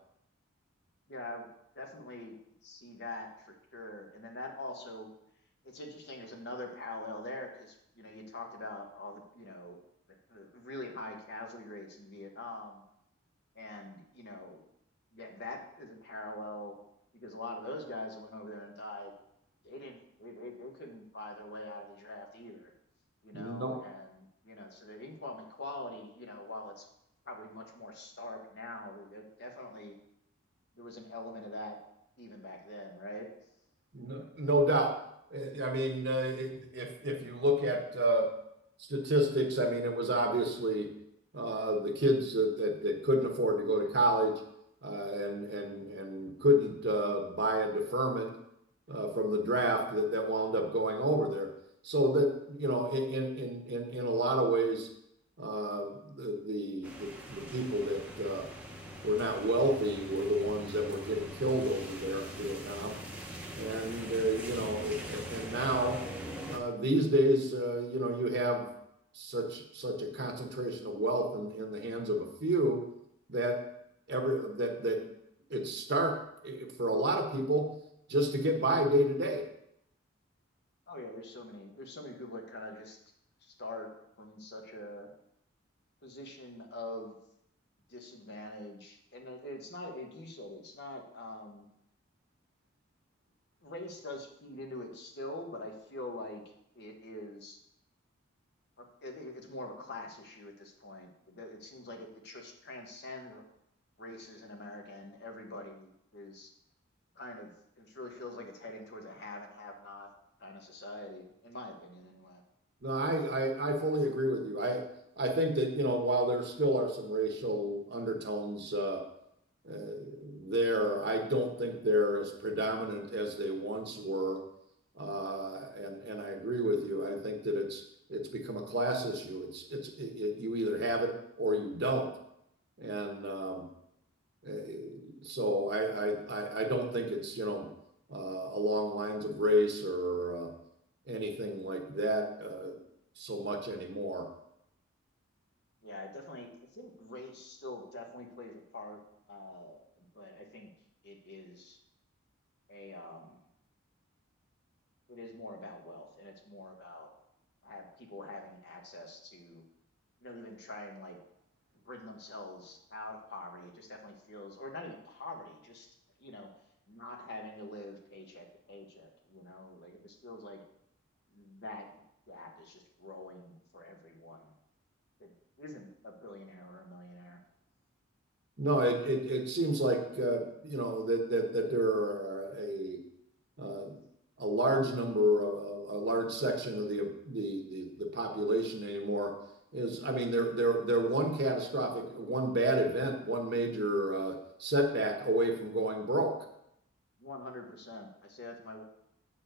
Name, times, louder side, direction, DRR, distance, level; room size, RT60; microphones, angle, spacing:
voice 1, 1.1-1.5 1.7-2.4 2.6-5.1 5.6-9.8 10.1-12.8 13.5-14.6 15.1-16.8 17.1-19.1 19.6-22.7 23.2-26.9 27.2-29.9 30.8-31.8 32.2-33.3 80.9-83.0 83.4-85.1 86.0-87.2 87.9-91.7 93.6-96.4 96.7-97.6 98.8-103.4 104.0-106.5 107.1-110.1 110.4-112.4 145.8-149.0 149.3-150.7 151.0-151.8 152.7-153.4 155.1-157.1 157.6-159.6 160.2-161.2 161.8-165.9 166.2-166.5 166.9-170.6 171.3-172.0 172.3-174.5 175.2-177.4 197.2-198.8, left 1 dB, 55° left, 3 dB, 1.2 m, -45 dB
voice 2, 23.3-23.8 33.9-34.9 35.3-38.3 38.9-40.9 41.3-44.4 44.8-48.3 48.9-51.5 51.8-54.9 55.4-58.5 59.0-63.0 63.5-66.0 66.5-68.7 69.1-72.8 73.3-73.6 74.1-75.1 75.5-76.2 76.4-77.7 78.1-79.4 112.8-114.8 115.2-119.0 119.6-124.4 125.0-127.8 128.1-132.1 132.8-133.6 134.4-137.7 138.1-140.5 141.1-142.8 143.2-144.3 178.6-183.0 183.6-184.0 184.4-189.3 189.7-196.3, right 1 dB, 55° right, 3 dB, 1.2 m, -31 dB
sound 1, 56.8-66.6, equal, 5° right, 0.9 m, -43 dB
8.0 x 4.2 x 6.5 m, 0.76 s
head